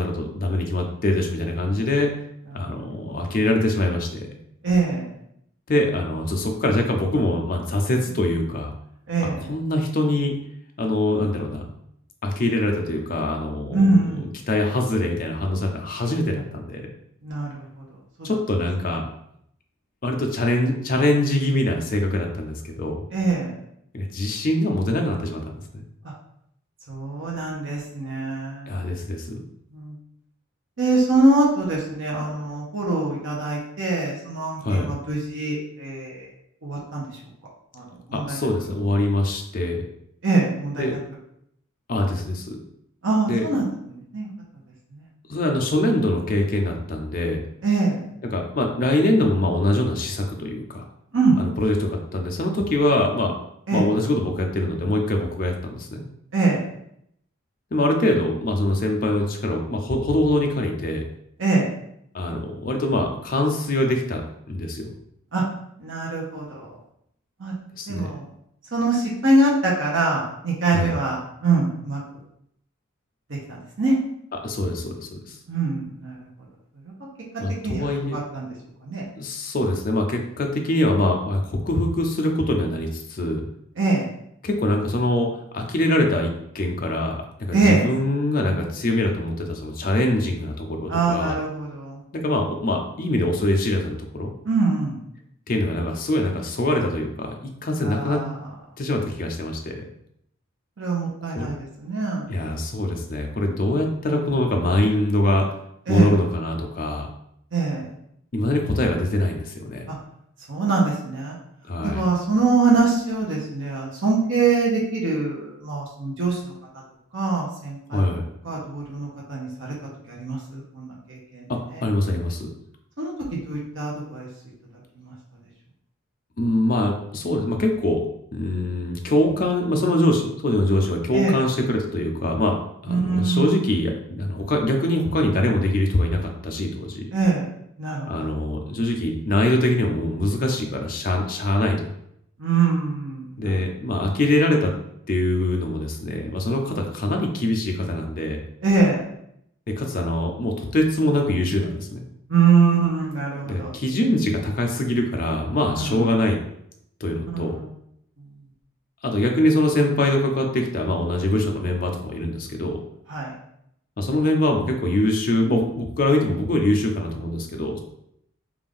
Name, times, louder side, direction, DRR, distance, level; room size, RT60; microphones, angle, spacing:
voice 1, 0.0-2.1 2.5-4.3 5.7-8.7 9.2-10.3 10.8-11.7 12.2-13.9 14.5-16.9 18.2-19.0 20.0-23.0 23.9-25.8 28.7-29.4 34.6-35.0 38.1-39.8 40.8-40.9 41.9-42.6 43.3-43.4 45.3-47.4 48.3-50.8 51.4-53.3 53.7-56.0 57.7-61.0 62.1-64.2 64.5-64.9 67.8-68.1 70.7-70.9 74.4-75.3 77.4-78.2 79.2-83.5 84.4-91.4 92.1-94.3 95.5-98.2 98.8-99.8 101.3-101.5 102.3-105.4 105.9-107.1 108.3-109.9 111.7-112.1 117.9-118.2 121.5-122.5 126.4-128.0 128.3-132.6 132.8-137.1 138.1-141.8 143.4-144.7 145.1-148.4 149.7-152.0 153.4-156.4 157.0-157.6 159.0-162.8 164.0-167.8, left 1 dB, 40° left, 2 dB, 0.5 m, -23 dB
voice 2, 2.5-3.1 4.6-5.1 9.1-9.5 13.7-14.3 17.2-17.8 18.2-18.3 23.1-23.5 26.0-26.1 26.9-28.9 29.7-29.9 30.8-36.3 36.6-37.1 37.7-38.5 40.2-41.0 43.0-44.3 44.9-45.1 47.6-48.0 51.1-51.4 53.7-53.9 56.3-56.6 61.4-61.7 65.3-65.4 65.8-66.7 67.4-67.5 67.9-68.3 68.7-72.0 73.3-74.0 75.5-76.3 76.8-76.9 77.3-78.5 78.8-79.0 83.8-84.1 87.5-87.8 90.9-92.0 94.4-95.0 97.8-98.4 100.8-102.3 105.9-106.2 107.5-107.9 109.9-110.0 110.5-111.4 111.8-116.5 117.1-118.0 118.4-119.7 120.1-121.8 123.0-124.3 125.0-125.1 131.1-131.4 132.9-133.5 137.1-137.5 137.8-138.3 142.4-143.6 148.6-149.0 152.3-153.7 155.8-156.0 157.3-157.6 163.1-163.3, right 3 dB, 60° right, -3 dB, 0.8 m, -23 dB
3.6 x 2.5 x 3.5 m, 0.72 s
head